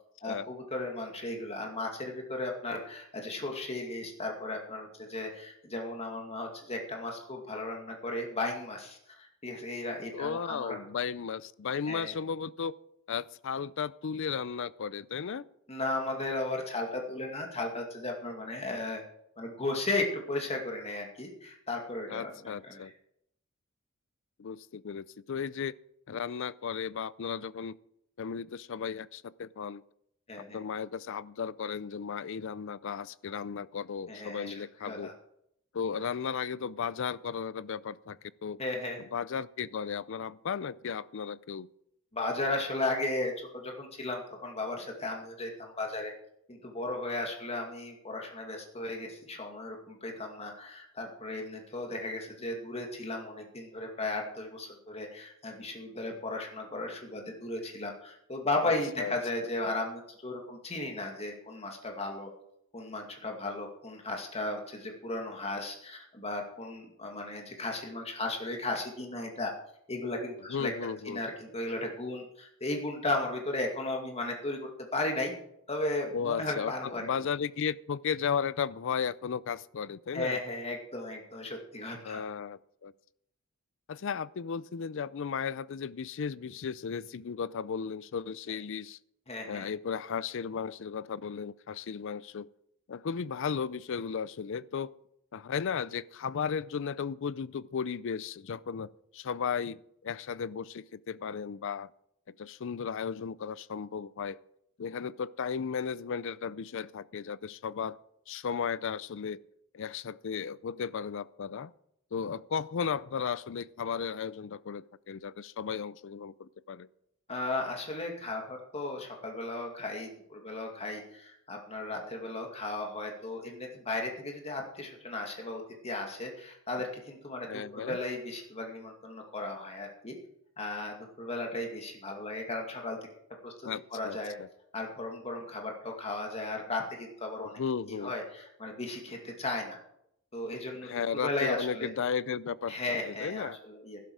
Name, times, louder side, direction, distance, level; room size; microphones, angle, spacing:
voice 1, 0.2-10.8 11.9-12.1 15.7-19.0 19.4-22.9 30.3-30.6 34.1-34.5 34.8-35.1 38.6-39.0 42.1-46.1 46.5-62.3 62.7-69.5 69.9-70.7 71.1-75.3 75.7-77.3 80.1-82.2 89.3-89.7 117.3-130.2 130.6-133.0 133.4-134.4 134.7-137.6 137.9-139.8 140.3-141.9 142.7-144.0, left 2 dB, 30° left, 2.3 m, -35 dB
voice 2, 10.1-12.7 13.1-15.5 22.1-22.9 24.4-25.7 26.1-27.8 28.2-29.8 30.5-35.1 35.7-38.6 39.1-41.7 58.6-59.1 70.5-71.2 76.1-80.4 82.0-82.9 83.9-89.0 89.5-92.5 92.9-95.0 95.3-101.9 102.4-104.4 104.8-108.0 108.3-109.4 109.7-111.7 112.1-116.9 127.5-128.0 133.6-134.5 137.4-138.1 140.8-142.7 143.1-143.6, left 6 dB, 60° left, 0.4 m, -35 dB
12.0 x 11.5 x 4.8 m
head